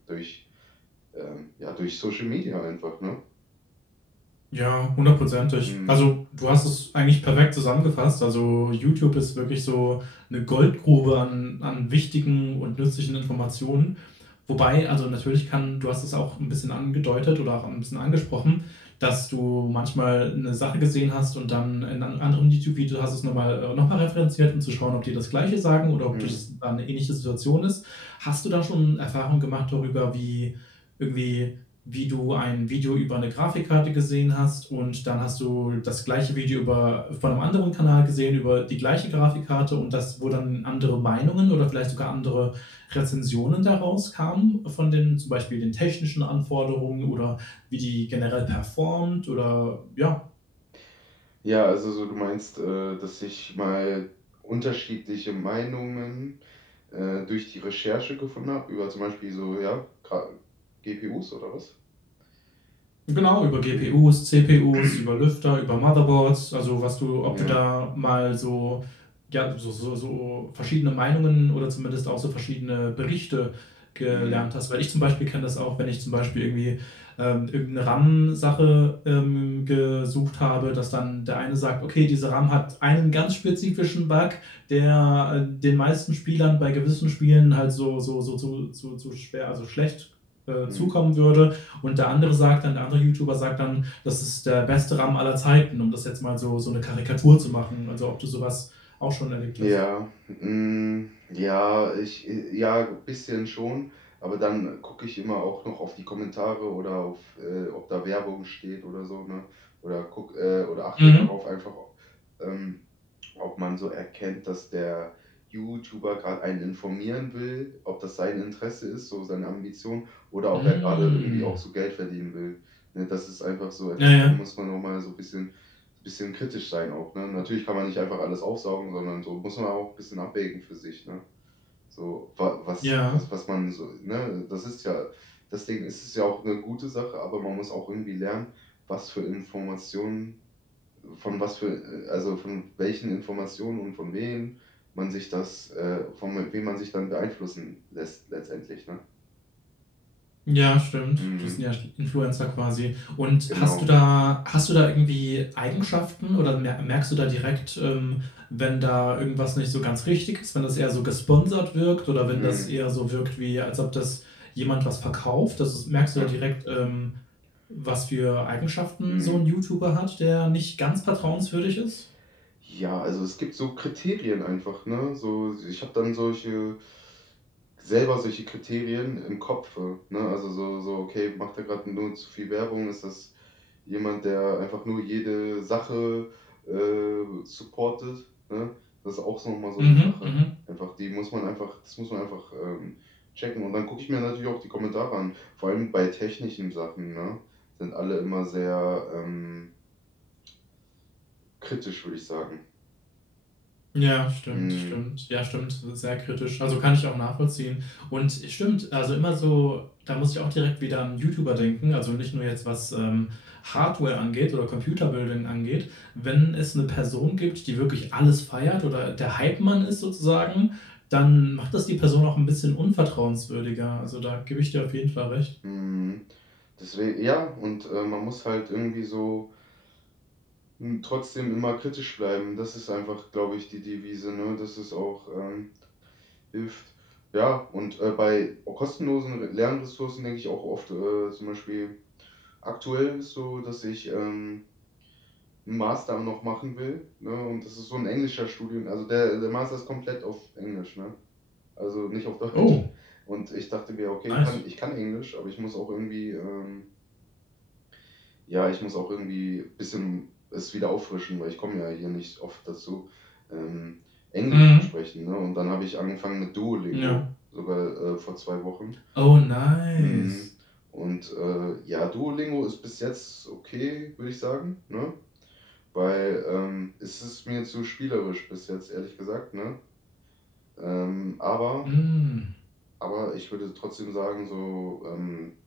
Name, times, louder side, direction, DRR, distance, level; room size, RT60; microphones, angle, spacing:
voice 1, 1.1-3.2 5.6-5.9 26.1-26.4 50.7-51.1 51.4-54.0 54.4-60.4 60.8-61.7 63.7-64.0 64.7-65.0 67.3-67.6 74.1-74.5 90.7-90.9 99.6-112.1 112.4-112.8 113.4-115.1 115.5-122.5 122.9-124.0 124.2-125.7 126.0-131.2 132.0-140.3 141.0-144.5 145.0-148.6 148.9-149.0 151.2-151.6 153.5-153.8 162.4-162.7 166.2-166.3 169.1-169.4 172.6-177.3 177.8-183.5 183.9-188.2 188.5-188.7 189.0-190.3 191.0-192.9 193.4-197.4 197.8-199.7 201.6-202.6 204.5-205.0 225.6-226.2 226.8-229.4 230.8-235.6 236.5-236.8 237.3-238.5 238.8-241.9 242.2-244.6 245.7-251.1 251.8-252.6 253.3-256.8 258.1-258.2 258.5-260.2 260.5-263.9 264.3-264.6 264.9-267.2 267.5-268.9 269.9-270.4 270.9-275.1 275.5-279.7 280.8-281.9 283.0-285.5, equal, 20° right, 1 dB, 0.8 m, -30 dB
voice 2, 4.5-14.1 14.5-30.5 31.0-31.5 31.9-50.1 63.1-68.8 69.3-73.6 74.0-89.9 90.5-98.6 99.0-99.7 111.0-111.2 120.5-121.5 124.0-124.3 132.8-133.2 150.5-158.2 158.5-167.1 167.7-172.0 189.8-190.5 203.9-209.8 210.1-225.5 252.5-252.8 254.3-254.5 264.5-264.8 266.9-267.2 269.2-270.4 281.8-282.5, left 2 dB, 75° left, 0 dB, 1.2 m, -22 dB
4.2 x 2.3 x 2.8 m, 0.34 s
head